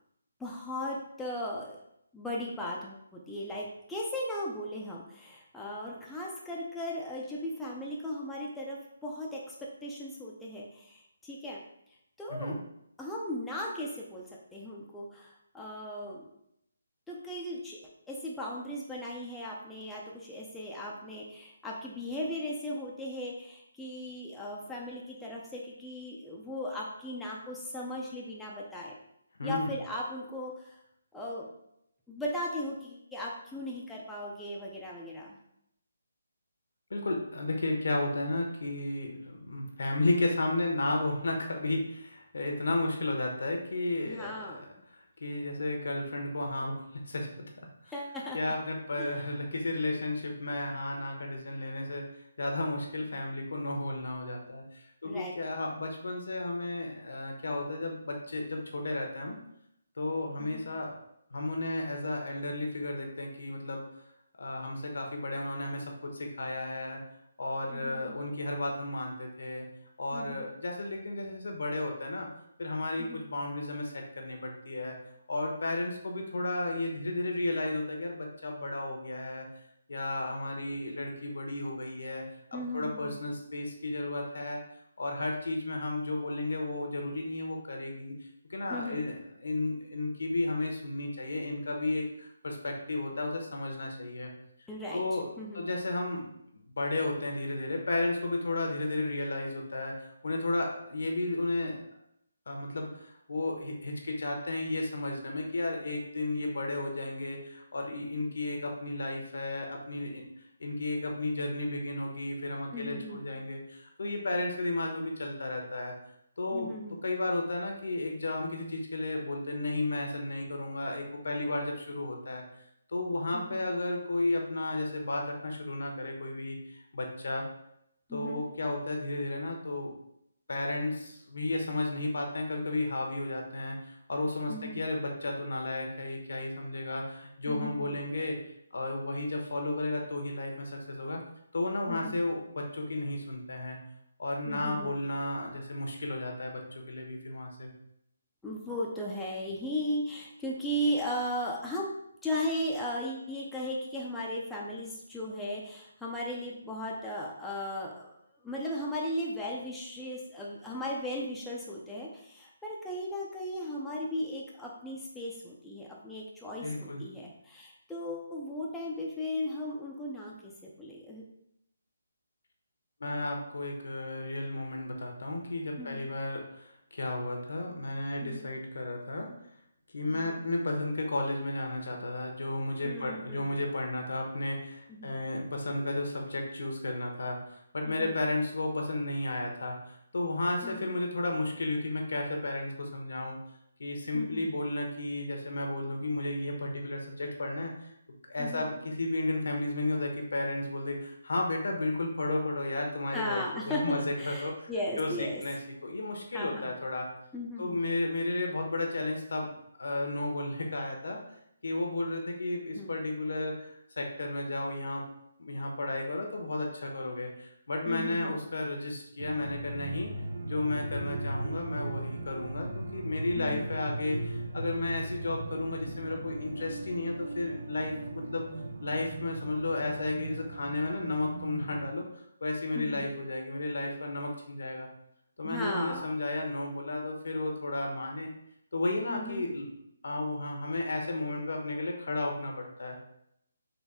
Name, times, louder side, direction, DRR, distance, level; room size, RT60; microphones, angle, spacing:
voice 1, 0.4-1.8 2.1-9.4 9.8-11.6 12.2-12.6 13.0-16.3 17.1-17.8 18.1-29.0 29.4-30.7 31.1-31.5 32.1-35.4 44.1-44.6 47.9-48.5 49.0-49.1 53.1-53.2 55.0-55.3 60.4-60.7 67.7-68.2 70.1-70.5 73.0-73.2 82.5-83.2 88.7-89.1 94.7-95.0 95.4-95.7 112.7-113.2 116.5-117.0 123.3-123.6 128.1-128.4 134.5-134.9 137.5-137.9 141.9-142.2 144.5-144.9 148.4-152.0 152.2-158.1 158.4-171.2 175.8-176.1 178.2-178.5 180.1-180.4 182.8-183.6 184.9-185.1 187.9-188.2 190.6-190.9 194.1-194.5 198.4-198.7 203.1-205.4 206.3-206.7 207.3-207.8 212.7-212.9 217.9-218.4 223.3-223.7 232.7-233.1 235.4-236.1 239.1-239.4, left 1 dB, 5° left, -5 dB, 0.5 m, -37 dB
voice 2, 29.4-29.8 36.9-47.5 47.8-47.9 48.3-52.1 52.4-59.4 60.0-60.9 61.3-63.8 64.4-67.0 67.4-69.7 70.0-72.3 72.6-75.0 75.3-79.5 79.9-82.2 82.5-84.6 85.0-88.1 88.5-94.3 94.9-95.3 95.5-96.2 96.8-101.8 102.5-110.2 110.6-115.9 116.4-122.4 122.9-127.4 128.1-129.9 130.5-138.4 138.7-141.2 141.5-143.8 144.2-146.6 146.9-147.7 166.6-167.0 173.0-179.3 179.9-193.4 193.8-197.9 198.3-204.7 205.0-205.6 205.8-207.1 207.6-209.5 209.8-211.2 211.6-215.0 215.4-220.1 220.4-228.5 228.8-232.1 232.4-234.9 235.4-238.3 238.7-239.7 240.0-243.0, left 2 dB, 70° left, 2 dB, 0.9 m, -33 dB
sound 1, 219.2-231.9, right 2 dB, 70° right, 0.6 m, -38 dB
4.0 x 2.6 x 3.7 m, 0.75 s
hypercardioid pair, 165°, 0 cm